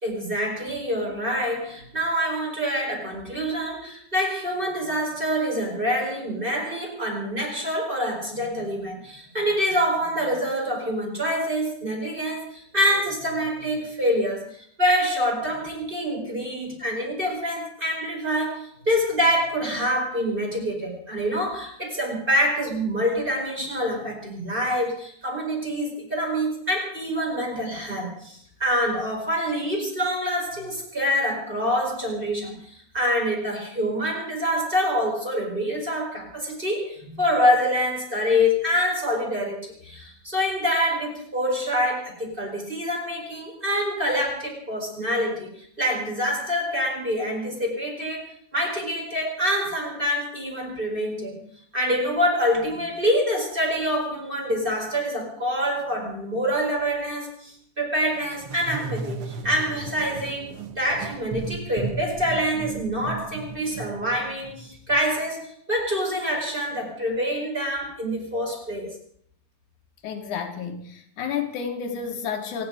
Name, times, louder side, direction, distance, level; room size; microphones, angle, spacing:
voice 1, 0.0-51.4 51.7-60.5 60.7-65.4 65.7-68.9, equal, 15° right, 4.9 m, -26 dB
sound 1, 58.2-65.0, right 4 dB, 60° right, 1.6 m, -35 dB
voice 2, 70.0-72.7, left 7 dB, 90° left, 3.0 m, -31 dB
28.0 x 9.5 x 5.1 m
omnidirectional pair, 3.4 m